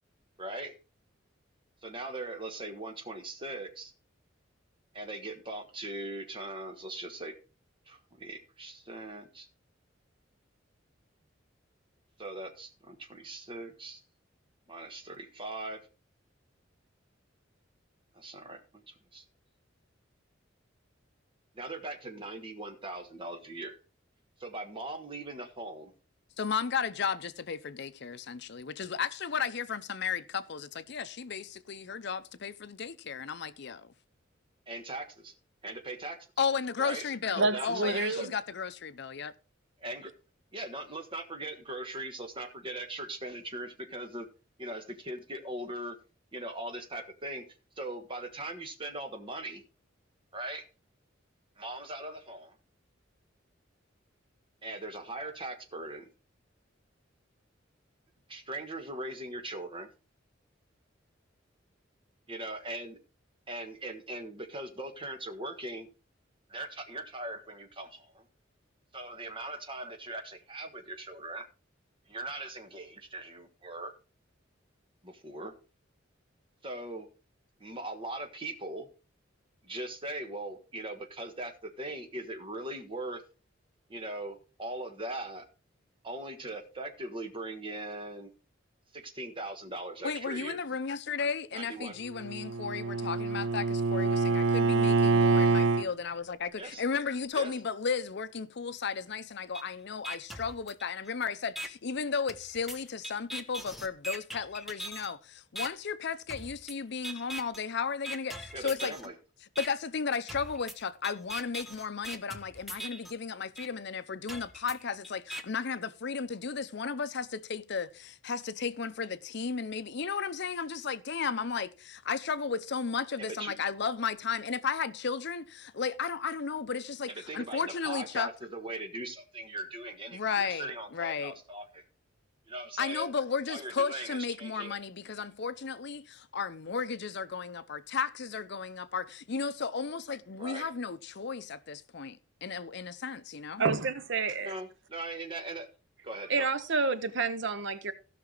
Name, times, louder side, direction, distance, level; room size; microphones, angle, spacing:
voice 1, 0.4-0.7 1.8-3.9 4.9-7.3 7.9-9.5 12.2-14.0 14.7-15.8 18.1-19.2 21.5-23.8 24.4-25.9 34.7-35.3 35.6-36.2 36.8-37.0 37.4-38.3 39.8-40.1 40.5-44.3 44.6-46.0 46.3-47.4 47.8-49.6 50.3-50.6 51.6-52.6 54.6-56.1 58.3-59.9 62.3-63.0 63.5-65.9 66.5-68.2 68.9-71.4 72.1-73.9 75.0-75.6 76.6-77.1 77.6-78.9 79.6-83.2 83.9-85.4 86.0-88.3 88.9-90.6 91.5-92.0 96.6-96.8 97.3-97.5 108.5-109.1 123.4-123.5 127.1-131.8 132.5-133.1 133.5-134.7 140.4-140.7 144.4-145.7 146.0-146.5, right 2 dB, 25° right, 1.4 m, -40 dB
voice 2, 26.4-33.9 36.4-39.3 90.0-108.9 109.6-128.3 130.1-131.4 132.8-143.6, left 5 dB, 60° left, 0.6 m, -34 dB
voice 3, 37.4-38.3 143.6-144.6 146.3-147.9, right 3 dB, 65° right, 0.9 m, -29 dB
Bowed string instrument, 92.1-95.9, right 3 dB, 90° right, 0.5 m, -26 dB
sound 1, 99.5-99.6 100.0-101.1 101.6-101.7 102.3-105.1 105.6-105.7 106.3-106.7 107.0-107.6 108.0-109.1 109.6-109.7 110.3-113.1 113.6-113.7 114.3-115.4, equal, ahead, 0.9 m, -41 dB
16.0 x 5.9 x 3.8 m
head